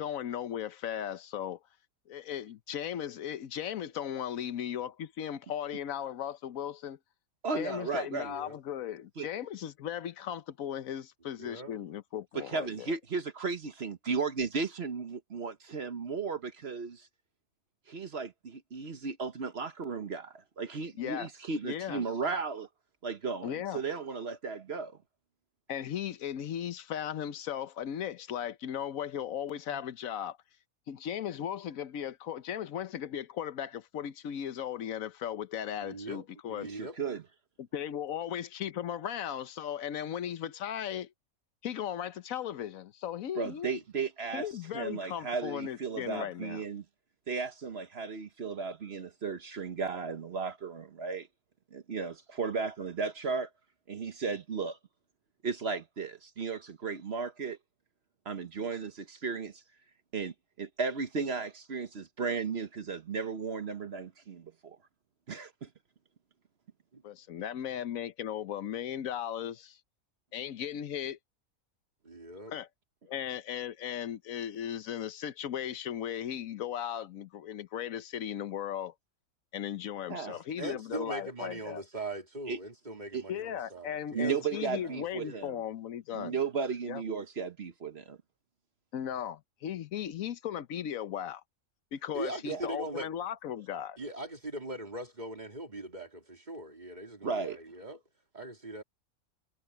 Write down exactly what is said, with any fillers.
going nowhere fast. So it, it, Jameis, it, Jameis don't want to leave New York. You see him partying out with Russell Wilson. Oh, Jameis no, right, like, right, nah, right. I'm good. But, Jameis is very comfortable in his position yeah. in football. But Kevin, like here, here's a crazy thing: the organization wants him more because he's like he's the ultimate locker room guy. Like he, yes. he's keeping the yeah. team morale like going. Yeah. So they don't want to let that go. And he and he's found himself a niche. Like, you know what? He'll always have a job. Jameis Wilson could be a Jameis Winston could be a quarterback at forty-two years old in the N F L with that attitude yep. because you could. They will always keep him around. So, and then when he's retired, he going right to television. So he, Bro, he they they asked him like, how did he feel about right being? Now. They asked him like, how did he feel about being the third string guy in the locker room, right? You know, as quarterback on the depth chart, and he said, "Look, it's like this. New York's a great market. I'm enjoying this experience, and." And everything I experience is brand new because I've never worn number nineteen before." Listen, that man making over a million dollars, ain't getting hit, yeah, and and and is in a situation where he can go out in the, in the greatest city in the world and enjoy himself. He and still making money like on the side too, it, and still making money yeah, on the side. And, and nobody got beef with him. For him when he's done. Nobody in yep. New York's got beef with him. No, he he he's gonna be there a while because yeah, he's the ultimate let, locker room guy. Yeah, I can see them letting Russ go, and then he'll be the backup for sure. Yeah, they just gonna right. Be like, yep, I can see that.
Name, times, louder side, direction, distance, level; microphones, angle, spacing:
voice 1, 0.0-1.6 2.1-7.0 7.5-12.9 21.0-21.3 21.6-22.0 23.4-23.8 25.7-30.4 30.9-36.7 37.6-41.1 41.6-43.8 44.3-46.6 67.0-69.8 70.3-71.2 72.5-72.7 73.0-78.9 79.5-81.8 83.3-86.3 86.9-87.0 88.9-91.4 91.9-94.0, left 10 dB, 70° left, 1.2 m, -37 dB
voice 2, 7.4-8.3 9.2-9.3 12.3-17.1 17.9-22.7 23.0-25.0 36.6-37.2 43.4-44.5 44.7-46.8 47.3-51.3 51.7-53.5 53.9-54.8 55.4-57.6 58.2-59.6 60.1-64.8 65.3-65.7 80.1-80.4 82.5-82.6 83.1-83.2 84.1-85.5 86.1-88.2 92.5-92.7 97.2-97.6, right 5 dB, 50° right, 1.3 m, -35 dB
voice 3, 8.2-8.6 11.4-11.7 35.8-37.0 66.9-67.0 72.0-72.5 80.6-85.5 92.1-93.1 94.0-98.0 98.3-98.8, right 2 dB, 30° right, 3.4 m, -41 dB
omnidirectional pair, 1.5 m